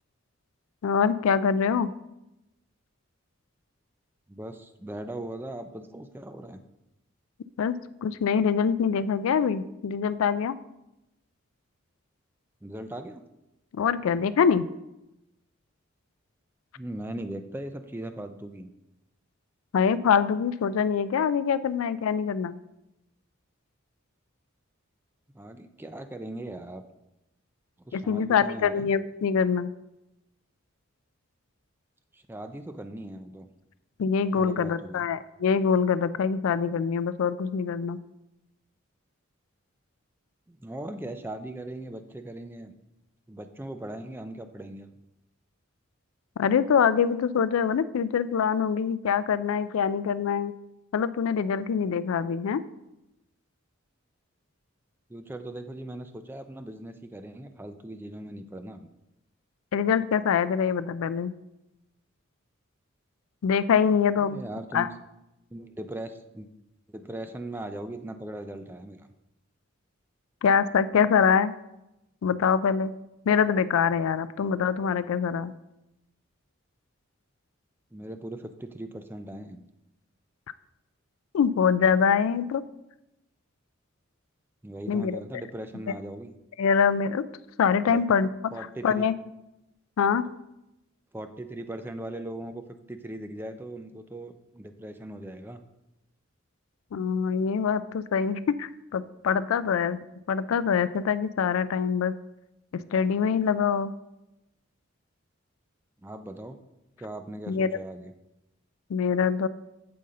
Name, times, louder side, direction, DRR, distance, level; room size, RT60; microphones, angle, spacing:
voice 1, 0.8-1.9 7.6-10.5 13.7-14.7 19.7-22.6 27.9-29.7 34.0-38.0 46.4-50.5 50.9-52.6 59.7-61.3 63.4-64.4 64.7-64.9 70.4-71.5 72.2-72.9 73.3-75.5 81.3-82.6 84.9-85.2 86.6-87.2 87.6-88.3 88.8-89.1 90.0-90.3 96.9-100.0 100.3-102.1 102.7-103.9 107.5-107.7 108.9-109.5, left 6 dB, 80° left, 16 dB, 0.3 m, -24 dB
voice 2, 4.3-6.7 12.6-13.2 16.8-18.7 25.3-26.9 27.9-28.9 32.1-33.5 34.4-35.1 40.5-42.7 43.3-44.9 55.1-58.9 64.2-64.9 65.5-66.5 66.9-69.1 77.9-79.6 84.6-86.3 87.9-88.0 88.5-89.1 91.1-92.6 92.9-95.6 106.0-106.6 107.0-108.1, right 1 dB, 10° right, 8 dB, 0.3 m, -39 dB
7.7 x 5.4 x 3.7 m, 0.92 s
head